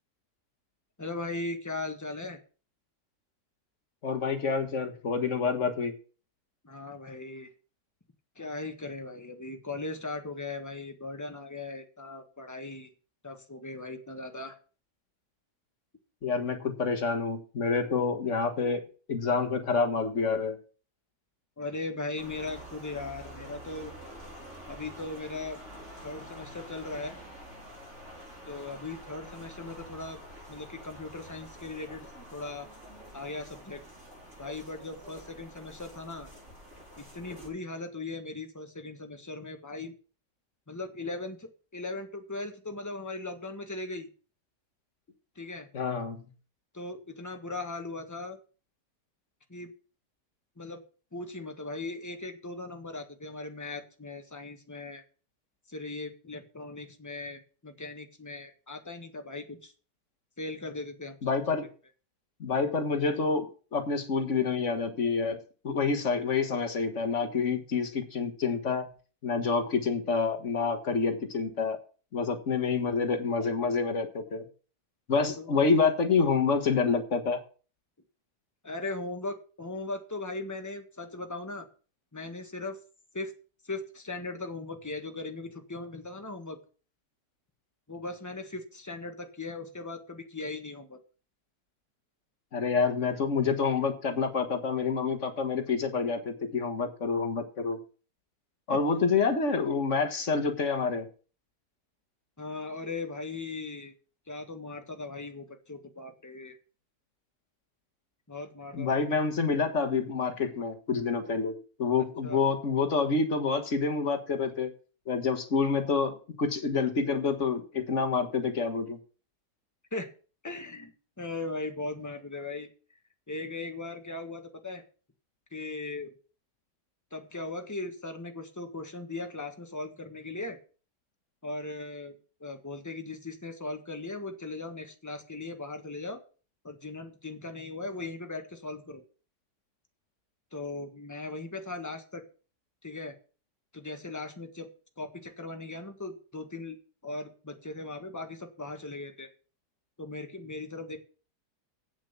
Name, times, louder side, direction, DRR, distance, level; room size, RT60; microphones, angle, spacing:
voice 1, 1.0-2.4 6.6-7.5 8.3-12.9 13.2-14.6 21.6-24.0 24.7-25.6 26.0-27.2 28.5-30.2 30.5-32.1 32.3-32.7 33.1-33.8 34.4-36.3 37.0-39.9 40.7-44.1 45.3-45.7 46.7-48.4 49.5-49.7 50.6-50.8 51.1-55.0 55.7-59.7 60.4-61.6 75.4-75.9 78.6-81.7 82.1-82.8 83.1-83.3 83.6-86.6 87.9-91.0 98.7-98.8 102.4-103.9 104.3-106.6 108.3-109.2 112.2-112.4 119.9-120.1 120.4-122.7 123.3-124.8 125.5-126.1 127.1-130.6 131.4-132.1 132.4-136.2 136.6-139.0 140.5-142.2 142.8-143.1 143.7-144.7 145.0-146.8 147.0-149.3 150.0-151.0, left 2 dB, 10° left, 5 dB, 1.3 m, -38 dB
voice 2, 4.0-6.0 16.2-18.8 19.1-20.6 45.7-46.2 61.2-61.7 62.4-65.4 65.6-68.9 69.2-71.8 72.1-74.4 75.1-77.4 92.5-97.8 98.7-101.1 108.7-114.7 115.1-119.0, left 5 dB, 45° left, 7 dB, 1.7 m, -28 dB
sound 1, 22.2-37.5, equal, 45° right, 5.7 m, -47 dB
8.6 x 7.4 x 6.9 m, 0.38 s
omnidirectional pair, 1.8 m